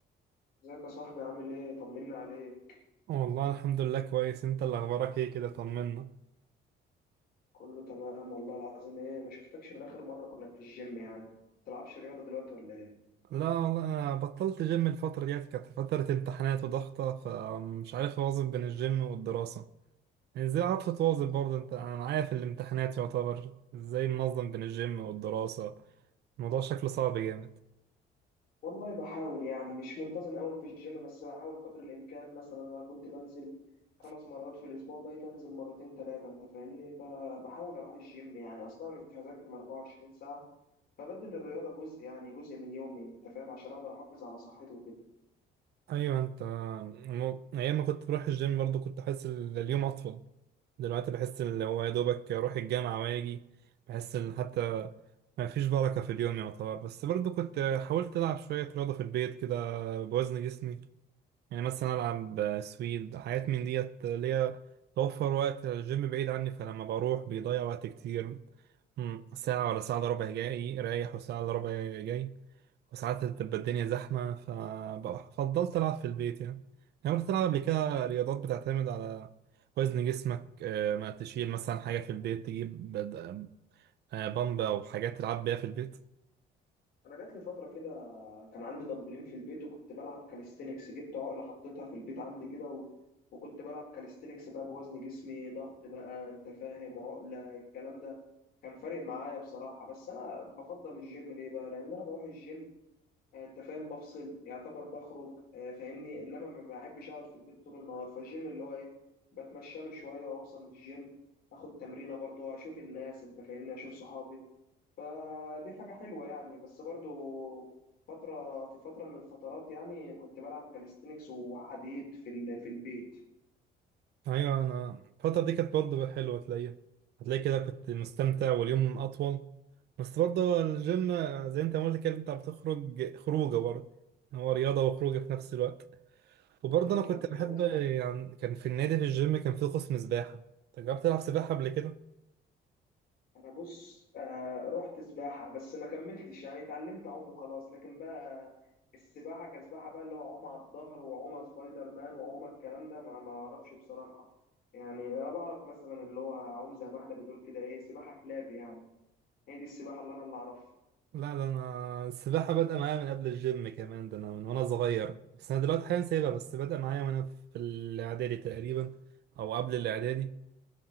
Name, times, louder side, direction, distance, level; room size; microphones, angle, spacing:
voice 1, 0.6-2.8 7.5-11.3 11.7-12.9 28.6-33.5 34.0-40.5 41.0-45.0 87.0-92.9 93.3-98.2 98.6-102.7 103.3-108.9 109.3-111.1 111.5-114.5 115.0-117.7 118.1-123.1 136.9-137.8 143.4-148.6 148.9-154.2 154.7-158.8 159.5-160.6, left 3 dB, 50° left, 4.2 m, -43 dB
voice 2, 3.1-6.1 13.3-19.6 20.3-25.7 26.4-27.5 45.9-50.2 50.8-53.4 53.9-54.9 55.4-60.8 61.5-64.6 65.0-68.4 69.0-72.3 72.9-76.6 77.0-79.3 79.8-83.5 84.1-85.9 124.3-126.8 127.2-129.4 130.0-133.8 134.3-135.8 136.6-140.4 140.8-142.0 161.1-165.2 165.5-167.3 167.5-168.9 169.4-170.3, right 11 dB, 60° right, 0.8 m, -32 dB
20.0 x 7.8 x 7.0 m
cardioid pair, 175°, 19 cm